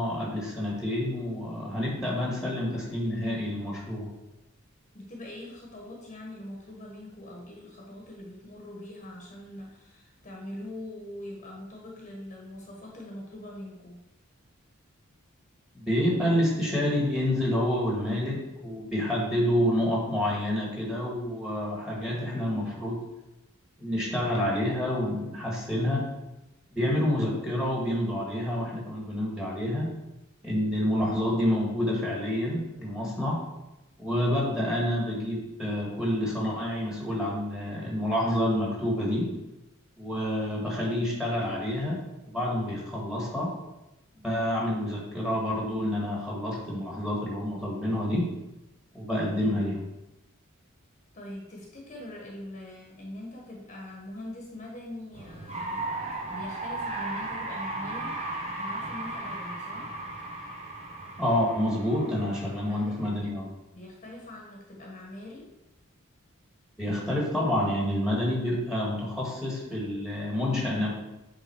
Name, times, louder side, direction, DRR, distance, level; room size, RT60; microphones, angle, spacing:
voice 1, 0.0-4.1 15.7-23.0 23.8-26.1 26.7-30.0 30.4-33.5 34.0-39.4 40.0-43.6 44.2-48.4 48.9-49.8 61.2-63.5 66.8-70.9, left 1 dB, 5° right, -4 dB, 1.7 m, -28 dB
voice 2, 4.9-14.0 51.1-58.2 58.5-60.0 62.4-63.0 63.7-65.5, left 1 dB, 35° left, -1 dB, 1.2 m, -42 dB
sound 1, 55.1-63.1, right 2 dB, 30° right, 1.0 m, -36 dB
8.2 x 3.6 x 4.5 m, 0.95 s
head